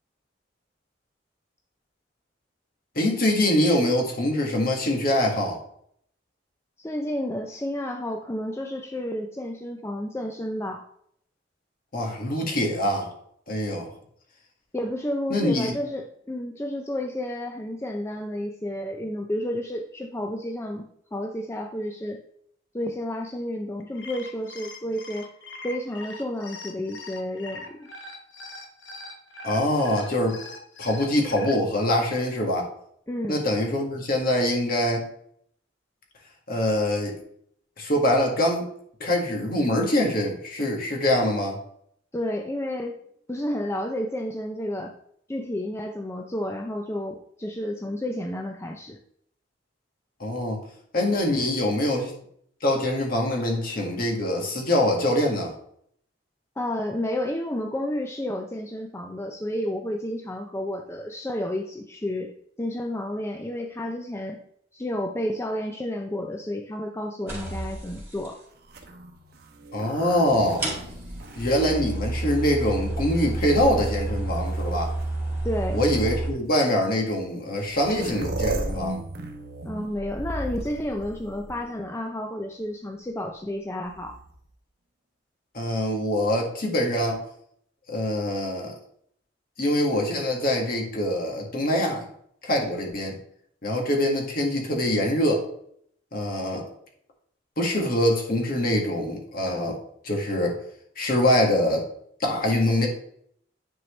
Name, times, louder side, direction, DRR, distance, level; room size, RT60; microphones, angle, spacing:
voice 1, 3.0-5.6 11.9-13.1 13.5-13.9 15.3-15.7 29.4-30.4 30.8-32.7 33.3-35.0 36.5-37.2 37.8-38.7 39.0-41.6 50.2-50.6 50.9-52.1 52.6-55.5 69.7-70.6 71.4-74.9 75.7-79.0 85.5-87.2 87.9-88.7 89.6-92.1 92.4-93.2 93.6-95.4 96.1-96.7 97.6-99.8 100.0-100.6 101.0-101.8 102.2-102.9, left 1 dB, 50° left, 0 dB, 1.8 m, -24 dB
voice 2, 6.8-10.8 14.7-22.2 22.7-25.3 25.6-27.9 33.1-33.4 42.1-43.0 43.3-44.9 45.3-49.0 56.6-62.3 62.6-64.4 64.7-68.4 75.4-75.8 79.6-84.1, left 1 dB, 15° left, 3 dB, 0.5 m, -31 dB
sound 1, 23.8-31.6, left 3 dB, 70° left, 1.1 m, -41 dB
sound 2, 67.3-68.3 69.6-69.7 70.5-76.3, right 2 dB, 10° right, 3.2 m, -30 dB
sound 3, 68.6-72.5 73.2-73.9 75.0-75.1 75.8-76.0 77.1-77.2 77.4-81.9 83.8-84.5, right 2 dB, 60° right, 1.0 m, -36 dB
9.8 x 4.6 x 3.2 m, 0.67 s
head